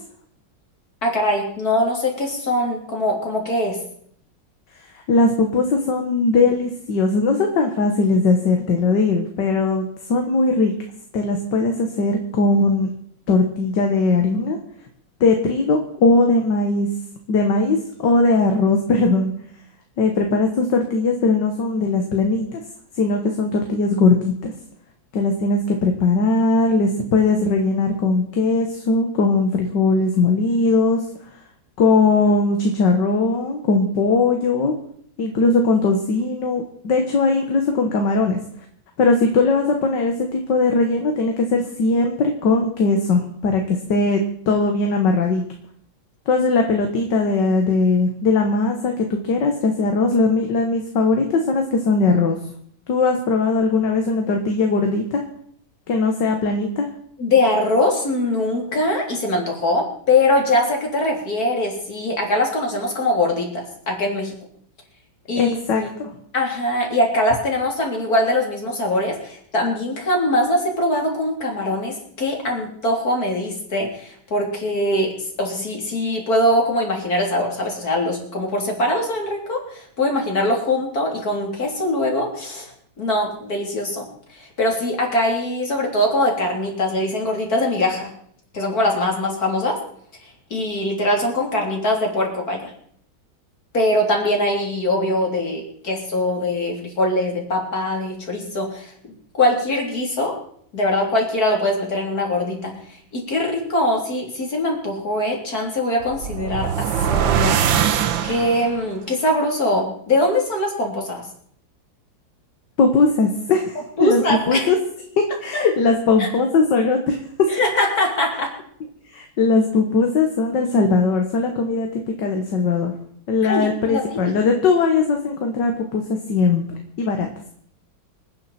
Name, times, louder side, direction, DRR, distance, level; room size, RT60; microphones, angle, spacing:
voice 1, 1.0-3.8 57.2-64.3 65.3-65.9 66.3-75.1 75.4-82.7 83.0-84.1 84.3-88.1 88.5-89.8 90.5-92.7 93.7-98.9 99.3-100.4 100.7-107.6 108.2-111.2 114.0-114.7 115.5-115.6 116.2-116.3 117.5-118.5 123.4-124.2, left 1 dB, 50° left, 0 dB, 4.1 m, -22 dB
voice 2, 4.9-10.7 11.1-12.9 13.3-14.6 15.2-16.9 17.3-19.3 20.0-22.6 23.0-24.5 25.1-31.0 31.8-34.7 35.2-38.4 39.0-45.4 46.3-52.4 52.9-55.2 55.9-56.9 65.4-66.1 112.8-114.8 115.4-117.5 119.1-122.9 123.3-127.3, left 3 dB, 65° left, 3 dB, 2.1 m, -19 dB
sound 1, 106.0-108.8, right 9 dB, 75° right, 1.6 m, -21 dB
26.0 x 10.5 x 4.4 m, 0.64 s
omnidirectional pair, 2.1 m